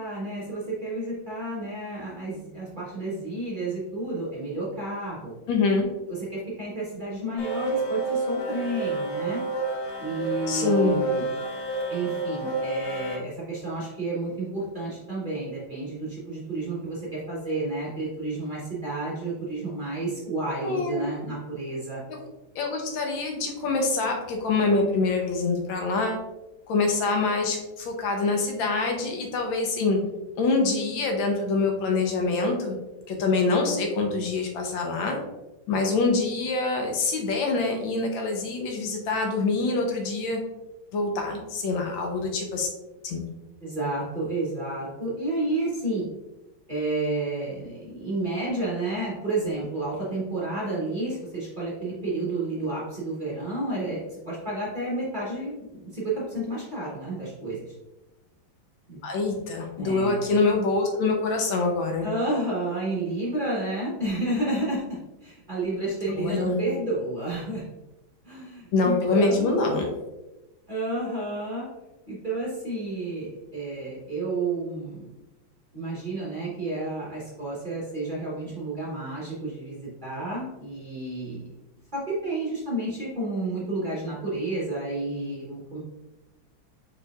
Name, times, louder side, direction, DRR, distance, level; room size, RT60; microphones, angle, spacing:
voice 1, 0.0-5.4 6.1-9.4 10.0-11.2 11.9-22.0 43.6-46.1 46.7-57.7 58.9-59.0 59.8-60.3 62.0-67.6 68.2-69.9 70.7-71.7 72.1-75.1 75.7-81.5 81.9-85.8, right 2 dB, 30° right, -8 dB, 1.0 m, -31 dB
voice 2, 5.5-5.9 10.5-11.0 20.6-21.1 22.1-22.2 22.5-26.2 26.7-30.0 30.4-32.8 33.1-35.2 35.7-40.4 40.9-42.7 43.0-43.2 59.0-62.1 66.2-66.6 68.7-69.9, left 3 dB, 80° left, 2 dB, 1.6 m, -25 dB
sound 1, 7.4-13.2, right 2 dB, 55° left, 1.1 m, -29 dB
5.0 x 4.3 x 2.3 m, 1.0 s
omnidirectional pair, 2.1 m